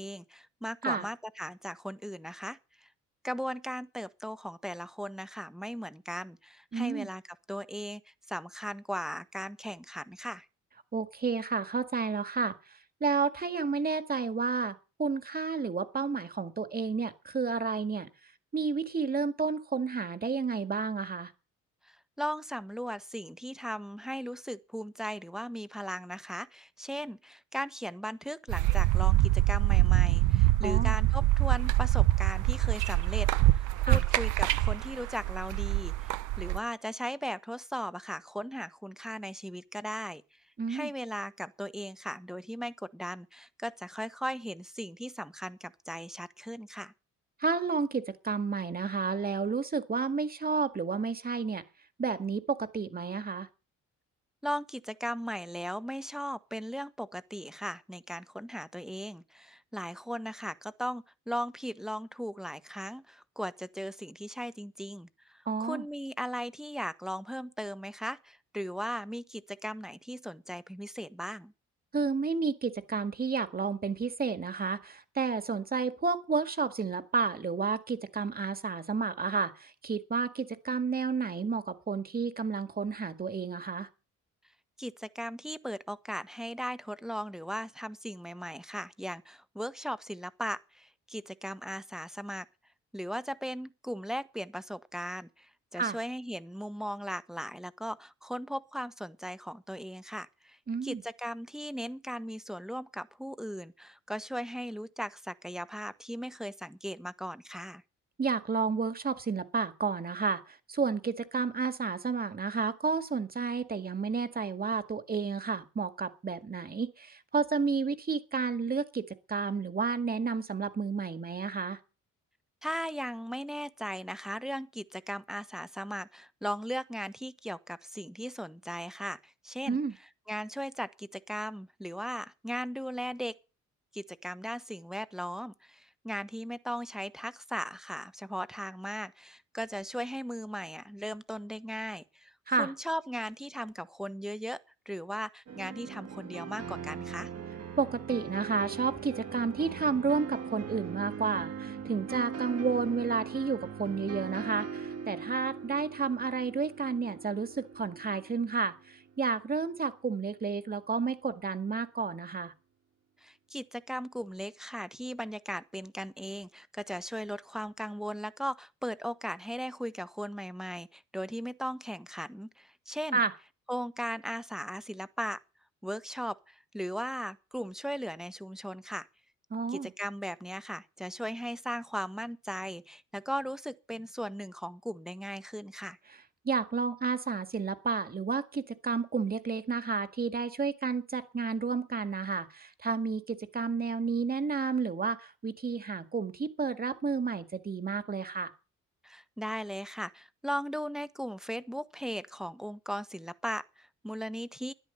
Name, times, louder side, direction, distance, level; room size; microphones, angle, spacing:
voice 1, 0.0-2.9 3.2-7.2 7.5-8.0 8.3-10.5 21.8-40.2 40.7-46.9 54.4-71.5 84.8-92.5 92.9-100.6 100.8-107.8 122.6-129.8 130.3-133.3 133.9-142.3 142.6-144.6 144.9-147.3 163.2-173.2 173.7-175.4 175.8-179.1 179.7-186.0 199.0-204.7, equal, ahead, 1.1 m, -38 dB
voice 2, 6.7-7.1 10.9-12.6 13.0-18.1 18.5-21.3 30.6-31.0 33.8-34.0 40.6-40.9 47.4-51.6 52.0-53.5 65.5-65.8 71.9-83.9 95.8-96.0 100.7-101.0 108.2-121.8 129.7-129.9 142.5-142.7 147.8-162.5 173.1-173.3 179.5-179.9 186.4-198.5, right 5 dB, 30° right, 1.9 m, -31 dB
sound 1, 28.5-36.6, right 17 dB, 85° right, 0.7 m, -25 dB
sound 2, 145.5-159.4, right 7 dB, 55° right, 2.0 m, -40 dB
13.0 x 10.5 x 6.8 m
cardioid pair, 90°, 30 cm